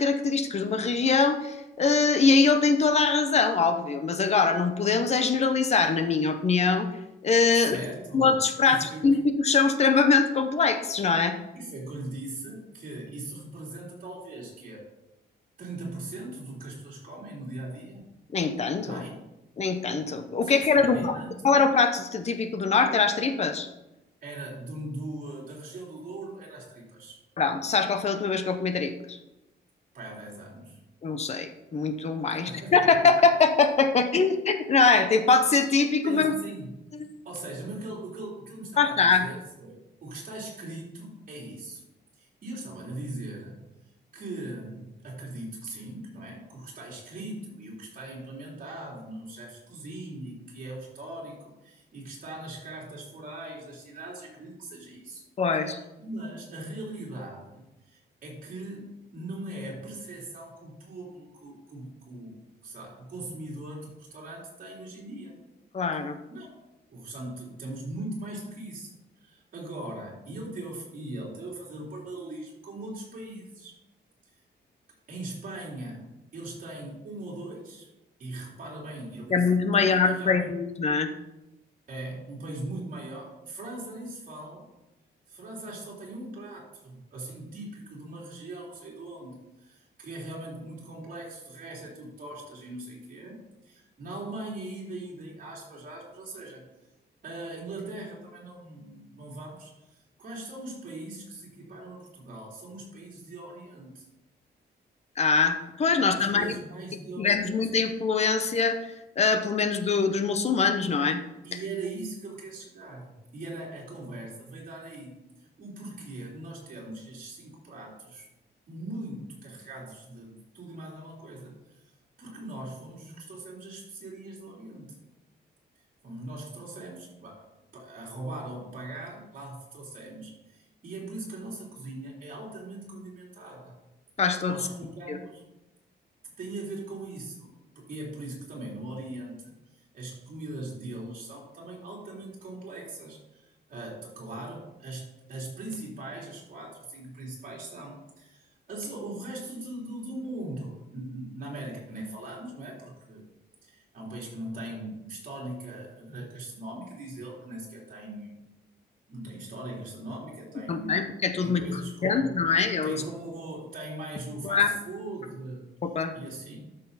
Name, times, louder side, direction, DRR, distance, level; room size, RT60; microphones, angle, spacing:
voice 1, 0.0-6.9 7.2-7.8 8.1-11.4 18.3-19.0 19.6-21.1 21.4-23.7 27.4-29.2 31.0-36.3 37.0-37.1 38.8-39.3 55.4-55.8 65.7-66.1 79.3-81.1 105.2-106.5 107.2-108.8 109.2-111.2 111.5-111.6 134.2-134.6 135.1-135.2 160.7-163.0 164.4-164.7 165.8-166.1, left 4 dB, 35° left, 8 dB, 0.8 m, -23 dB
voice 2, 7.7-8.3 8.7-9.1 11.5-14.9 15.6-18.0 18.8-19.2 20.4-21.4 24.2-27.2 29.9-30.8 32.3-33.1 36.0-36.7 37.2-41.8 42.2-43.6 44.1-55.2 55.7-62.4 62.6-65.4 66.3-66.6 66.9-68.9 69.2-73.7 75.1-76.1 76.3-77.9 78.2-80.5 81.9-84.7 85.3-96.7 97.2-104.1 106.0-107.5 111.4-118.3 118.7-121.8 122.2-125.0 126.0-127.4 127.7-133.7 134.5-135.4 136.4-139.5 139.9-153.3 153.6-158.4 159.1-161.0 161.4-162.4 162.8-165.7 166.1-166.7, right 2 dB, 50° right, -3 dB, 3.3 m, -40 dB
12.5 x 6.6 x 4.1 m, 0.95 s
wide cardioid pair, 160°, 18 cm